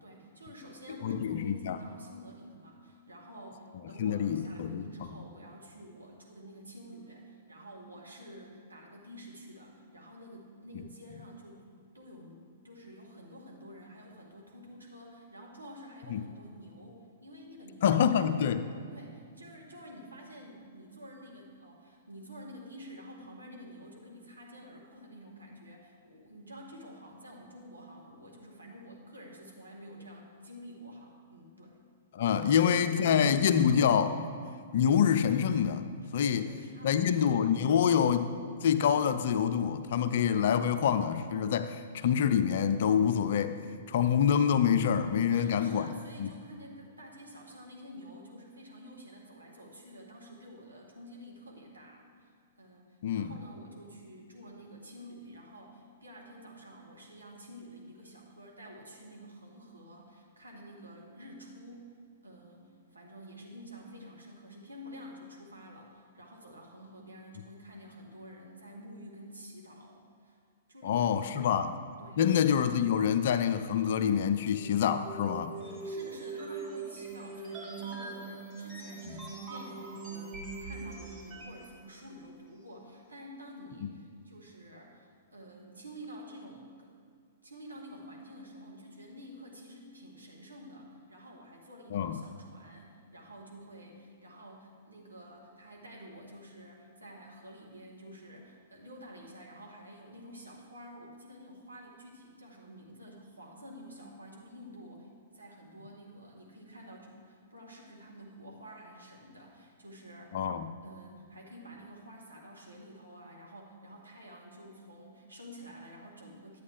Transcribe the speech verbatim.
对，就是首先我会解释一下。找新的领域嘛，然后我新的领域投入方面。我下了雨之后，我要去我住的那个青旅，然后我是打了个的士去的，然后那个那个街上就都有，就是有很多很多人，还有很多突突车，然后主要是还有很嗯。多牛，因为那个地方对。对，就是就是你发现你坐着那个哦，你坐着那个的士，然后旁边那个牛就跟你擦肩而过的那种感觉，我你知道这种哈，在我们中国哈，我就是反正我个人是从来没有这样经历过哈，嗯，对。啊，因为在印度教，牛是神圣的，所以在印度牛有最高的自由度，它们可以来回晃的，甚至在城市里面都无所谓，闯红灯都没事儿，没人敢管。是的，所以就嗯。看见大大街小巷那些牛就是非常悠闲的走来走去的，当时对我的冲击力特别大。嗯，然后呢，嗯。我就去住了那个青旅，然后第二天早上，我是让青旅的一个小哥带我去那个恒河看的那个日出，呃，反正也是印象非常深刻，是天不亮就出发了，然后走到恒河边上就会看见很多人在沐浴跟祈祷，就是那种哦，是吧？对。真的就是有人在那个恒河里面去洗澡，是吗？是是，他们就是祈祷，就是就是我之前是从电影里头看到的，就是或者从书里头读过，但是当你嗯。就是呃经历到这种经历到那个环境的时候，你就觉得那一刻其实挺神圣的。然后我还坐了一艘小嗯。船，然后就会，然后那个他还带着我就是在河里边就是呃溜达了一下，然后还有那种小花儿，我不记得那种花的具体叫什么名字，黄色那种小花儿，就是印度在很多那个你可以看到，不知道是不是他们的国花儿还是什么的，就是哦。嗯还可以把那个花儿洒到水里头啊，然后然后太阳就从升起来了，然后整个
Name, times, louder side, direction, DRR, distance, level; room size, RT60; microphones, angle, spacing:
voice 1, 0.0-11.6 11.9-18.3 18.9-31.8 32.2-33.5 36.0-37.2 45.3-61.9 62.2-70.4 70.7-71.6 72.0-72.2 75.6-86.9 87.4-110.5 110.8-116.6, equal, 80° right, -2 dB, 1.6 m, -49 dB
voice 2, 1.0-1.8 4.0-4.8 16.1-16.2 17.8-18.6 32.1-34.2 34.7-35.8 36.1-36.4 36.8-38.3 38.6-43.6 43.9-45.9 46.2-46.3 53.0-53.3 70.8-71.7 72.2-75.5 91.9-92.2 110.3-110.7, left 8 dB, 50° left, 11 dB, 0.4 m, -26 dB
sound 1, 74.5-81.7, right 4 dB, 20° right, 1.7 m, -41 dB
11.0 x 8.2 x 3.4 m, 2.2 s
figure-of-eight pair, 110°, 0 cm